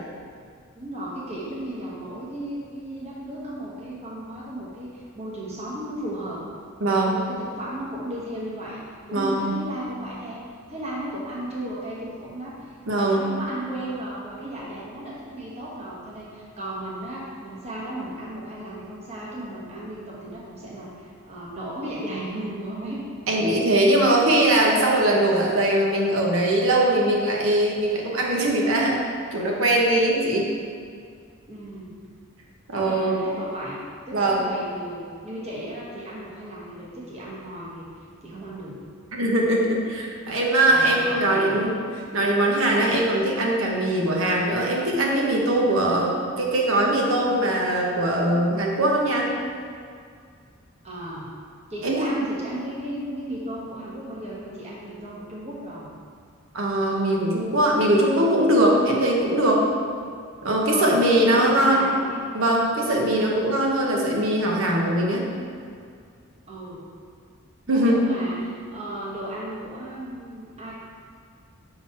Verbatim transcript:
Đúng rồi, cái kiểu giống như là mỗi cái cái đất nước có một cái văn hóa, có một cái môi trường sống nó phù hợp, Vâng. và cái thực phẩm nó cũng đi theo như vậy. Giống như bên Vâng. Thái Lan cũng vậy nè, Thái Lan nó cũng ăn chua và cay kinh khủng lắm, và Vâng. nó ăn quen rồi và cái dạ dày của nó đã thích nghi tốt rồi, cho nên còn mình á, mình sao đó mình ăn một hai lần thì không sao, chứ mà mình ăn liên tục thì nó cũng sẽ là, ờ, nổ cái dạ dày của mình, hiểu hông em? Em nghĩ thế, nhưng mà có khi là sau một lần nổ dạ dày mà mình ở đấy lâu thì mình lại mình lại không ăn được như người ta, kiểu, nó quen đi ấy chị. Ừm. Chắc là Ờ. chắc là vậy, tức là như Vâng. vậy thì như chị á, chị ăn một hai lần thì được, chứ chị ăn hoài thì chị không ăn được. Em á, em nói đến nói đến món Hàn á, em còn thích ăn cả mì của Hàn nữa, em thích ăn cái mì tôm của cái cái gói mì tôm mà của Hàn Quốc lắm nha. Ờ, chị Em chưa thích ăn chị chưa ăn cái cái cái mì tôm của Hàn Quốc bao giờ, nhưng mà chị ăn mì tôm của Trung Quốc rồi. Ờ, mì của Trung Quốc à? Mì của Trung Quốc cũng được, em thấy cũng được. Ờ, cái sợi mì nó Nó ngon, lạ. vâng, cái sợi mì nó cũng ngon hơn là sợi mì hảo hảo của mình ấy. Ừ. Nói chung là, ờ, đồ ăn của ai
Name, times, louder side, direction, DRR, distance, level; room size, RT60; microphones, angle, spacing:
voice 1, 0.7-6.4 7.0-8.8 9.1-10.4 10.7-23.0 23.7-24.1 31.5-32.0 32.7-33.8 34.1-37.9 38.2-38.8 40.7-41.7 50.8-51.3 51.7-55.9 60.7-62.2 66.5-66.9 67.7-70.7, right 1 dB, 30° right, -6 dB, 1.1 m, -35 dB
voice 2, 6.8-7.2 9.1-9.5 12.9-13.2 23.3-29.0 29.3-30.5 32.7-33.2 34.1-34.5 39.1-41.7 42.1-49.3 51.8-52.1 56.5-59.7 60.4-61.9 62.3-65.2 67.7-68.0, right 1 dB, 75° right, -1 dB, 1.0 m, -21 dB
6.0 x 3.9 x 4.3 m, 2.2 s
head